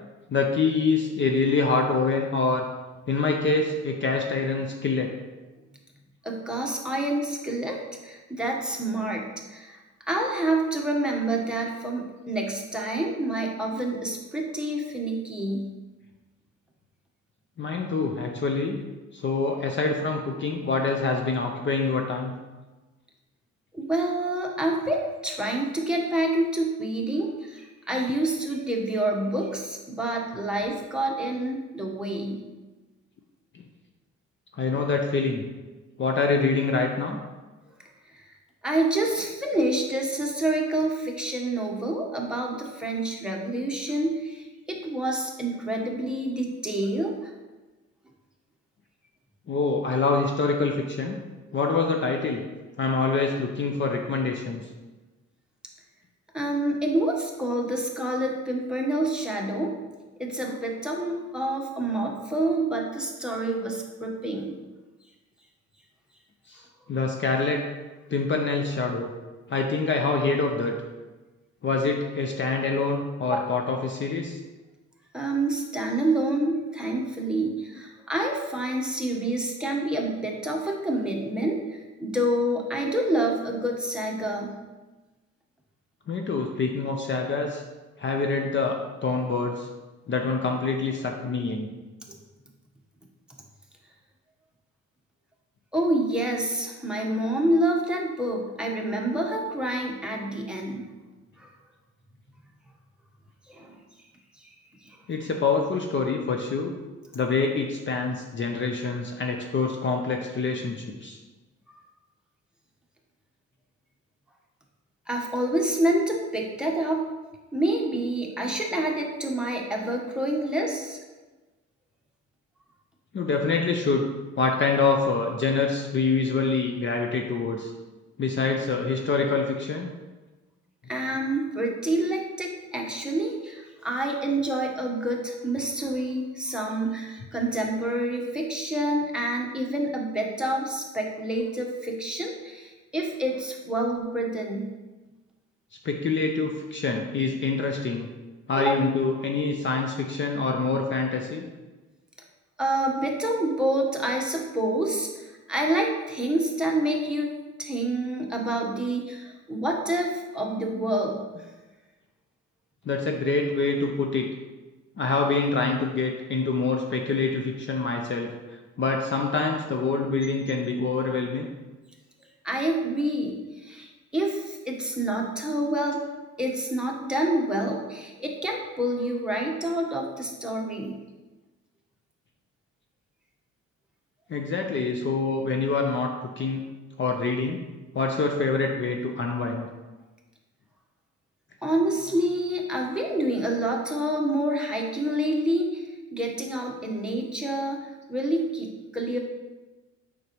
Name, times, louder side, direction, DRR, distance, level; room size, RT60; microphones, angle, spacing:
voice 1, 0.3-2.6 3.1-5.1 17.6-18.8 19.1-22.3 34.5-35.4 36.0-37.2 49.5-51.2 51.5-52.4 52.8-54.6 66.5-67.6 68.1-69.1 69.5-70.7 71.6-74.4 86.1-87.6 88.0-89.7 90.1-91.7 105.1-106.7 107.1-111.2 123.1-124.1 124.4-127.7 128.2-129.9 145.8-148.1 148.5-151.4 162.9-164.3 165.0-168.3 168.8-171.5 184.3-186.6 187.0-187.6 187.9-189.7, left 4 dB, 40° left, 3 dB, 0.6 m, -26 dB
voice 2, 6.2-15.7 23.7-32.4 38.1-38.4 38.6-47.3 56.3-59.8 60.2-64.5 73.2-73.5 75.1-84.5 92.1-92.2 95.7-100.8 101.4-101.5 103.5-103.8 104.4-104.5 104.8-105.0 111.7-111.8 115.1-117.1 117.5-121.0 130.9-144.7 148.5-148.8 152.6-157.3 157.6-161.2 172.4-176.0 176.4-180.9 191.6-199.2, right 1 dB, 5° right, -1 dB, 1.1 m, -28 dB
6.4 x 5.2 x 3.0 m, 1.2 s
cardioid pair, 90°, 30 cm